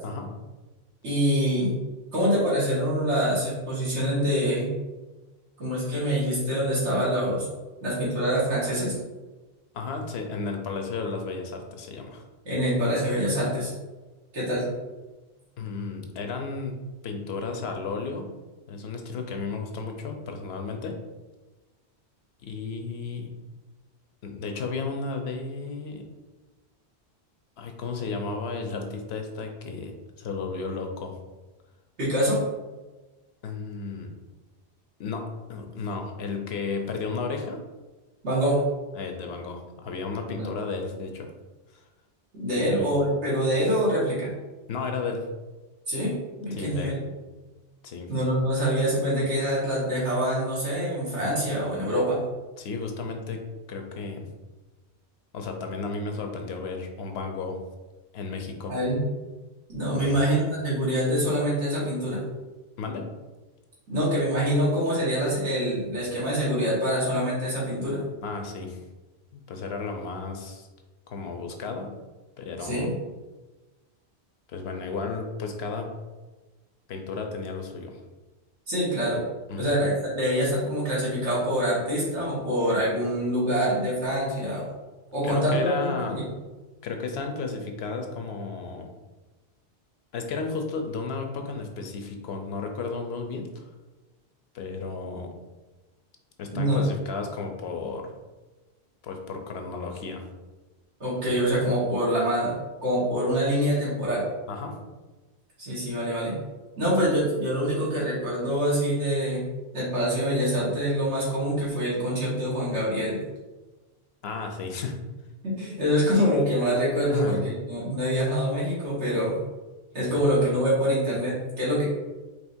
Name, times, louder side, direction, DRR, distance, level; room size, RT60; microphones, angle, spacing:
voice 1, 1.0-1.7 2.1-4.7 5.6-7.5 7.8-8.9 12.5-13.7 14.3-14.7 32.0-32.4 38.2-38.6 40.4-40.5 42.3-44.3 45.9-47.0 48.1-52.2 58.7-59.0 59.7-62.2 63.9-68.0 72.6-72.9 78.7-79.2 79.6-84.7 85.1-86.2 96.5-96.8 101.0-102.6 102.8-104.2 105.6-106.3 106.8-109.4 109.7-113.2 115.4-117.4 117.7-119.4 119.9-121.8, equal, 85° right, -8 dB, 2.0 m, -25 dB
voice 2, 9.7-12.2 15.6-16.8 17.0-18.3 18.7-21.0 22.4-23.3 24.2-26.1 27.6-31.2 33.4-34.1 35.0-35.2 35.5-37.6 38.9-41.3 41.7-41.8 42.6-43.0 44.7-45.3 46.5-46.9 47.8-48.1 52.6-54.3 55.3-57.6 58.1-58.7 59.9-60.3 62.8-63.1 68.2-68.8 69.3-70.7 71.1-71.9 72.4-72.9 74.5-75.9 76.9-78.0 79.5-79.8 85.2-86.2 86.8-88.9 90.1-93.7 94.5-95.3 96.4-98.1 99.0-100.2 104.5-104.8 114.2-115.0 117.0-117.4 120.1-120.3, left 4 dB, 70° left, 4 dB, 0.8 m, -33 dB
4.9 x 3.1 x 2.6 m, 1.2 s
omnidirectional pair, 1.1 m